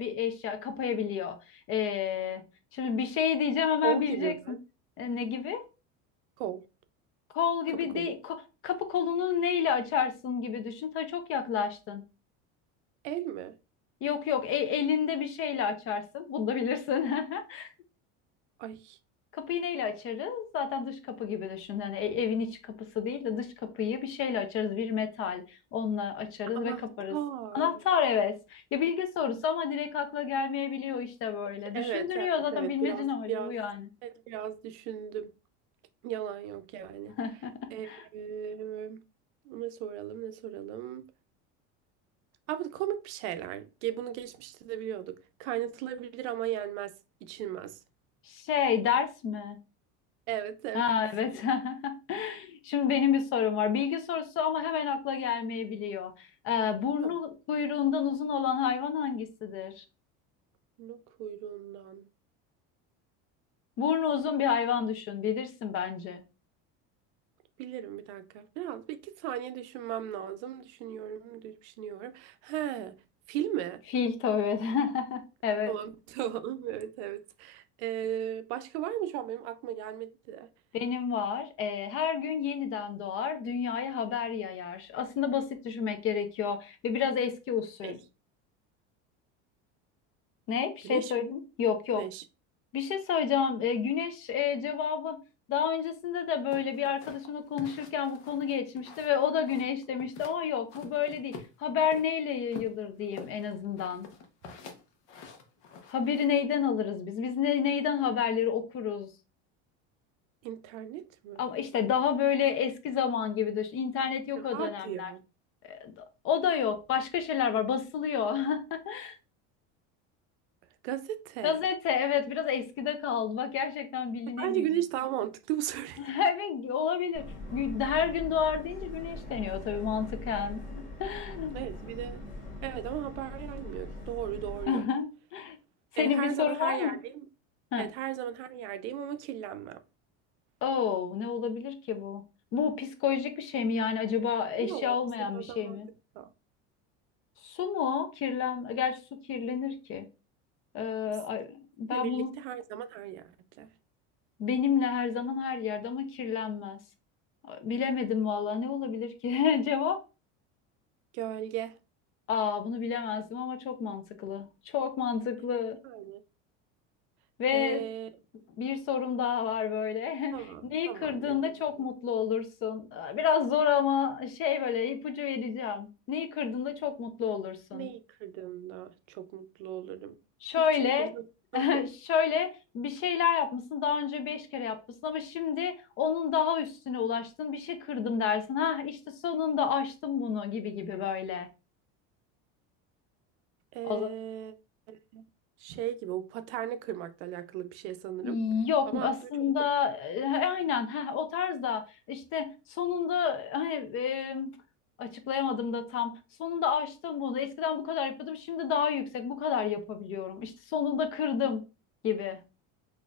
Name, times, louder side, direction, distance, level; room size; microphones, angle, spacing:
voice 1, 0.0-2.4 2.7-4.6 5.0-5.6 7.3-12.0 14.0-17.7 19.3-27.2 27.5-33.9 37.2-38.0 48.3-49.6 50.7-59.8 63.8-66.2 73.9-75.7 80.7-88.0 90.5-92.0 92.7-95.2 95.5-101.3 101.6-104.1 105.9-109.1 111.4-115.1 115.6-119.2 121.4-124.6 126.0-131.6 134.7-135.6 135.9-137.0 137.7-137.9 140.6-142.2 142.5-145.9 147.4-149.0 149.3-150.1 150.7-152.3 154.4-156.8 157.4-160.0 162.3-164.5 164.7-165.8 167.4-167.8 168.6-177.9 180.4-181.1 181.5-184.8 185.0-191.5 193.8-194.1 198.2-201.8 202.1-204.5 205.0-206.1 206.4-211.6 212.0-212.4, left 7 dB, 40° left, 0.5 m, -30 dB
voice 2, 3.8-4.6 6.4-6.7 7.7-8.1 13.0-13.5 18.6-19.0 26.5-26.8 27.1-27.8 31.7-33.5 34.0-35.3 36.0-37.1 37.7-39.0 39.5-41.0 42.5-46.9 47.2-47.8 50.3-50.9 57.0-57.2 60.8-62.1 67.6-73.0 73.3-73.8 75.7-80.5 87.8-87.9 90.8-91.1 91.9-92.2 110.4-111.4 114.4-115.2 120.8-121.6 124.4-126.0 131.5-132.2 132.6-134.8 136.0-137.2 137.8-139.8 144.6-145.8 146.2-146.3 151.9-153.3 153.6-153.7 161.1-161.8 165.8-166.2 167.5-168.1 170.3-171.4 177.7-180.2 180.6-181.2 181.5-181.8 193.7-194.5 194.9-195.2 195.6-198.4 198.9-199.1, right 11 dB, 85° right, 0.5 m, -36 dB
sound 1, 96.5-99.2 99.5-100.4 100.7-102.1 102.5-106.3, left 5 dB, 85° left, 0.9 m, -46 dB
Subway metro underground, 127.1-134.6, left 1 dB, 25° left, 0.9 m, -42 dB
4.0 x 2.6 x 2.3 m
cardioid pair, 150°, 33 cm